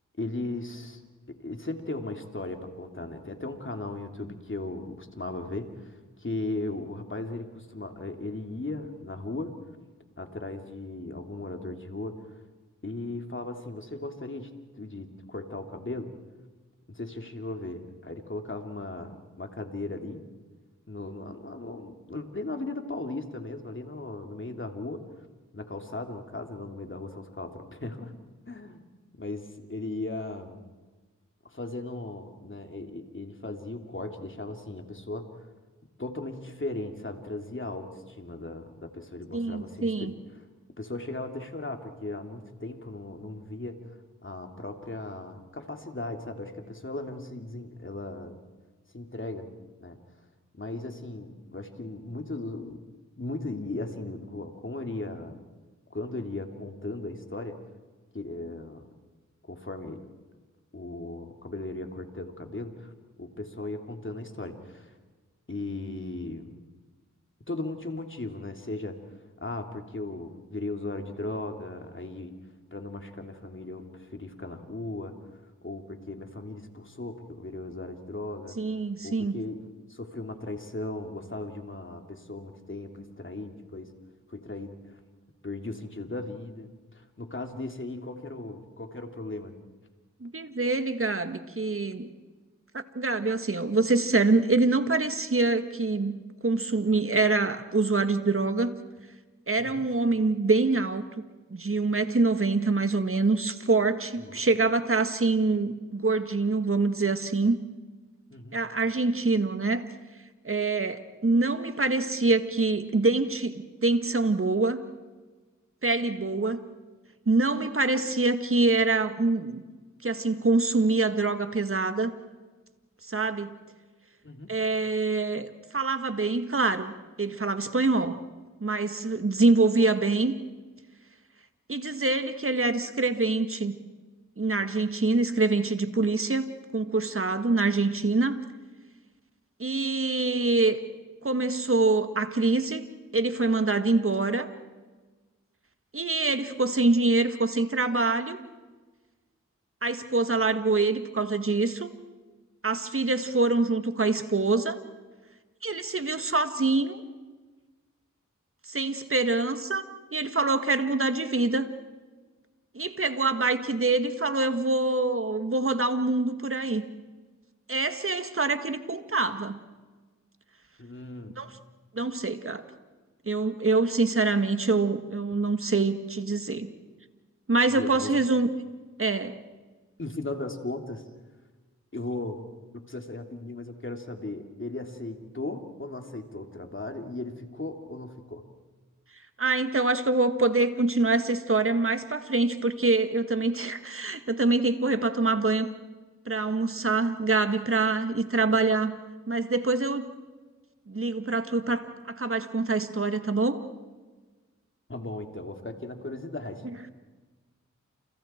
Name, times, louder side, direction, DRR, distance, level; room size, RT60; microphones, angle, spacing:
voice 1, 0.2-1.0 1.3-9.5 10.2-12.1 12.8-16.1 16.9-20.2 20.9-25.0 25.5-28.1 28.5-28.8 29.1-30.6 31.4-35.3 36.0-40.1 40.8-43.8 44.2-48.4 48.9-49.5 49.8-50.0 50.5-52.8 53.2-55.4 55.9-57.6 58.1-58.9 59.4-60.0 60.7-62.9 63.2-64.9 65.5-66.5 67.5-69.0 69.4-72.3 72.7-75.1 75.6-78.6 79.0-79.6 79.9-83.9 84.3-85.0 85.4-89.6 99.6-99.7 104.2-104.5 108.3-108.6 124.2-124.5 170.8-171.4 177.8-178.1 180.0-181.0 181.9-182.4 182.7-188.4 204.9-206.6, left 2 dB, 40° left, 5 dB, 3.0 m, -37 dB
voice 2, 39.3-40.1 78.6-79.4 90.2-92.1 92.7-98.7 99.5-101.0 101.5-107.6 108.5-109.8 110.4-114.8 115.8-116.7 117.3-119.6 120.0-122.1 123.1-123.6 124.5-128.2 128.6-130.4 131.7-133.8 134.4-136.5 136.7-138.4 139.6-140.8 141.2-142.9 143.1-144.5 145.9-148.4 149.8-151.9 152.6-154.8 155.6-157.0 158.7-159.8 160.1-161.7 162.7-166.8 167.7-169.6 171.4-171.6 171.9-172.6 173.3-176.7 177.5-178.5 179.0-179.4 189.4-195.7 196.3-199.0 199.3-200.1 200.9-203.6, right 3 dB, 45° right, 9 dB, 1.9 m, -25 dB
29.5 x 29.0 x 4.5 m, 1.3 s
cardioid pair, 45°, 30 cm